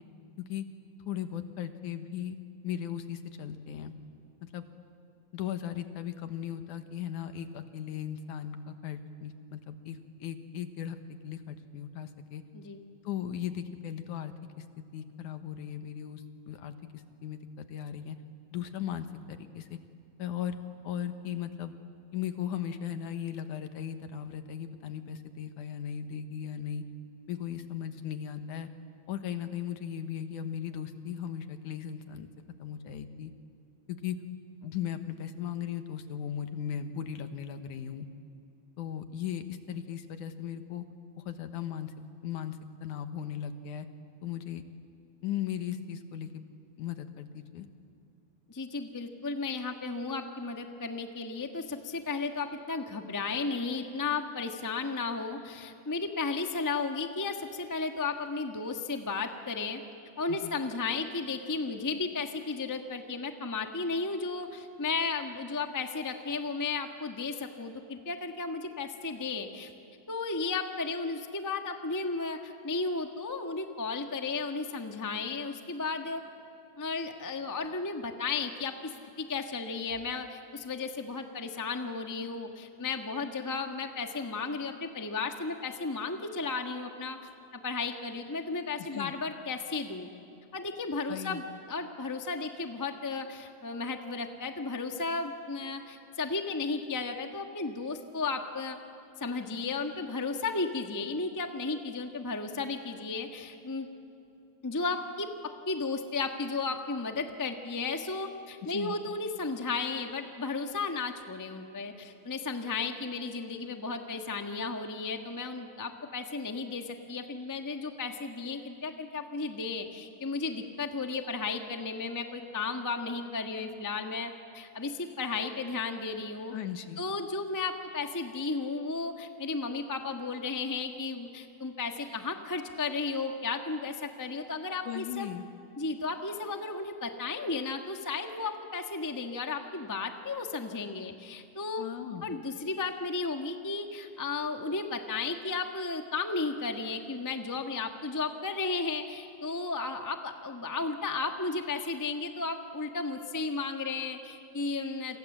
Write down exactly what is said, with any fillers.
क्योंकि थोड़े बहुत खर्चे भी मेरे उसी से चलते हैं। मतलब दो हज़ार इतना भी कम नहीं होता कि है ना एक अकेले इंसान का खर्च नहीं, मतलब एक एक एक डेढ़ हफ्ते के लिए खर्च नहीं उठा सके। जी। तो ये देखिए, पहले तो आर्थिक स्थिति खराब हो रही है मेरी, उस आर्थिक स्थिति में दिक्कतें आ रही हैं। दूसरा मानसिक तरीके से अ, और और कि मतलब कि मेरे को हमेशा है ना ये लगा रहता है, ये तनाव रहता है कि पता नहीं पैसे देगा या नहीं, देगी या नहीं, मेरे को ये समझ नहीं आता है। और कहीं न कहीं मुझे ये भी है कि अब मेरी दोस्ती हमेशा के लिए इस इंसान से खत्म हो जाएगी, क्योंकि मैं अपने पैसे माँग रही हूँ तो उससे वो मुझे मैं बुरी लगने लग रही हूँ। तो ये इस तरीके इस वजह से मेरे को बहुत ज़्यादा मानसिक मानसिक तनाव होने लग गया है। तो मुझे उम, मेरी इस चीज़ को लेके मदद कर दीजिए। जी, जी, बिल्कुल, मैं यहाँ पे हूँ आपकी मदद करने के लिए। तो सबसे पहले तो आप इतना घबराएँ नहीं, इतना आप परेशान ना हो। मेरी पहली सलाह होगी कि या सबसे पहले तो आप अपनी दोस्त से बात करें और उन्हें जी, समझाएँ कि देखिए मुझे भी पैसे की ज़रूरत पड़ती है, मैं कमाती नहीं हूँ जो मैं जो आप पैसे रखे हैं वो मैं आपको दे सकूँ, तो कृपया करके आप मुझे पैसे दें। तो ये आप करें और उसके बाद आप उन्हें म नहीं हो तो उन्हें कॉल करें, उन्हें समझाएँ, उसके बाद और अ, और उन्हें बताएँ कि आपकी स्थिति क्या चल रही है, मैं उस वज़ह से बहुत परेशान हो रही हूँ। मैं बहुत जगह मैं पैसे माँग रही हूँ, अपने परिवार से मैं पैसे माँग के चला रही हूँ, अपना अ, पढ़ाई कर रही हूँ, तो मैं तुम्हें पैसे जी, बार-बार कैसे दूँ? और देखिए भरोसा वही। और भरोसा देखिए बहुत अ, महत्व रखता है, तो भरोसा अ, सभी पे नहीं किया जाता है, तो अपने दोस्त को आप अ, समझिए और उन पे भरोसा भी कीजिए। ये नहीं कि आप नहीं कीजिए, उन पे भरोसा भी कीजिए। उम जो आपकी पक्की दोस्त है, आपकी जो आपकी मदद करती है, सो नहीं हो जी, तो उन्हें समझाएँ बट भरोसा ना छोड़ें उन पे। उन्हें समझाएँ कि मेरी ज़िंदगी में बहुत परेशानियाँ हो रही हैं, तो मैं उन आपको पैसे नहीं दे सकती या फिर मैंने जो पैसे दिए कृपया करके आप मुझे दें, कि मुझे दिक्कत हो रही है पढ़ाई करने में, मैं कोई काम-वाम नहीं कर रही हूँ फिलहाल, मैं अभी सिर्फ़ पढ़ाई पे ध्यान दे रही हूँ। हाँ जी, तो जो मैं आपको पैसे दी हूँ, वो मेरे मम्मी-पापा बोल रहे हैं कि तुम पैसे कहाँ खर्च कर रही हो? क्या तुम ऐसा कर रही हो? तो अगर आप ये वही। सब जी, तो आप ये सब अगर उन्हें बताएँगे ना, तो शायद वो आपको पैसे दे देंगे और आपकी बात भी वो समझेंगे। तो हाँ, और दूसरी बात मेरी होगी कि अ, उन्हें बताएँ कि आप काम नहीं कर रही हैं, कि मैं जॉब नहीं आप तो जॉब कर रहे हैं, तो अ, आप अ, उल्टा आप मुझे पैसे देंगे, तो आप उल्टा मुझसे ही माँग रहे हैं कि उम,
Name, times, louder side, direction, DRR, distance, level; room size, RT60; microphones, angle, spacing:
voice 1, 1.1-2.4 2.6-3.9 4.4-4.6 5.3-11.0 11.2-12.4 13.0-14.3 14.9-18.2 18.5-19.8 20.2-20.6 20.8-21.7 22.1-26.8 27.3-28.7 29.1-32.3 32.6-33.3 33.9-34.2 34.6-38.1 38.8-40.8 41.2-41.9 42.2-43.9 44.2-44.6 45.2-46.4 46.8-47.7 60.3-60.5 88.8-89.1 91.1-91.4 108.7-109.0 126.5-127.0 134.9-135.4 141.8-142.4, left 9 dB, 90° left, 8 dB, 2.8 m, -37 dB
voice 2, 48.5-59.8 60.2-69.7 70.1-76.2 76.8-78.7 79.2-87.2 87.5-90.1 90.5-98.8 99.2-103.9 104.6-105.3 105.6-126.5 127.0-135.3 135.8-141.9 142.2-155.2, left 4 dB, 20° left, 4 dB, 0.5 m, -34 dB
29.0 x 27.0 x 7.5 m, 2.7 s
omnidirectional pair, 3.4 m